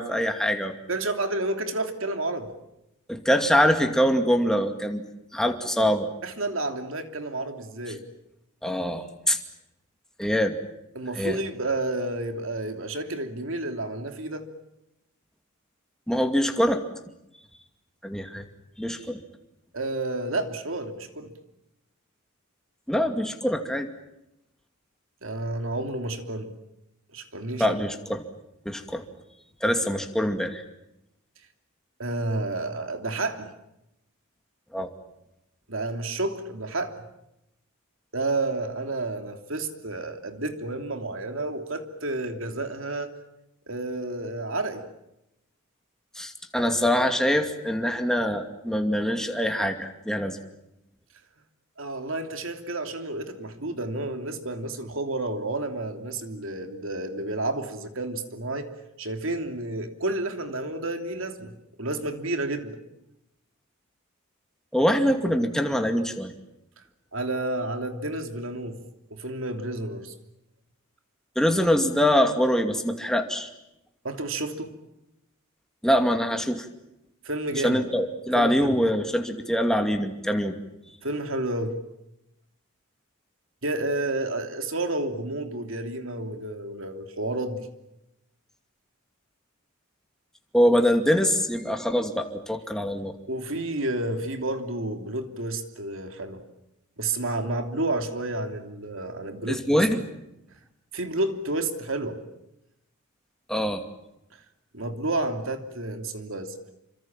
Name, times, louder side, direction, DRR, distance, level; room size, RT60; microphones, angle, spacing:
voice 1, 0.0-0.7 3.1-5.0 5.3-6.1 8.6-9.4 10.2-10.5 11.2-11.4 16.1-16.8 18.0-18.4 18.8-19.2 22.9-23.9 27.6-27.9 28.6-29.0 29.6-30.6 34.7-34.9 46.2-50.4 64.7-66.3 71.4-73.5 75.8-76.7 77.6-80.6 90.5-93.1 99.5-100.0 103.5-103.8, equal, 5° left, 5 dB, 2.4 m, -24 dB
voice 2, 0.9-2.5 6.2-8.0 10.9-14.5 19.7-21.3 25.2-26.5 27.1-27.8 32.0-33.5 35.7-37.0 38.1-43.1 43.7-44.8 51.8-58.7 59.0-61.5 61.8-62.8 67.1-68.8 69.1-70.1 74.0-74.7 77.2-77.9 78.3-78.8 81.0-81.8 83.6-87.7 93.3-96.4 97.0-99.9 100.9-102.2 104.7-106.5, right 2 dB, 65° right, 6 dB, 3.1 m, -30 dB
28.5 x 25.5 x 7.5 m, 0.88 s
head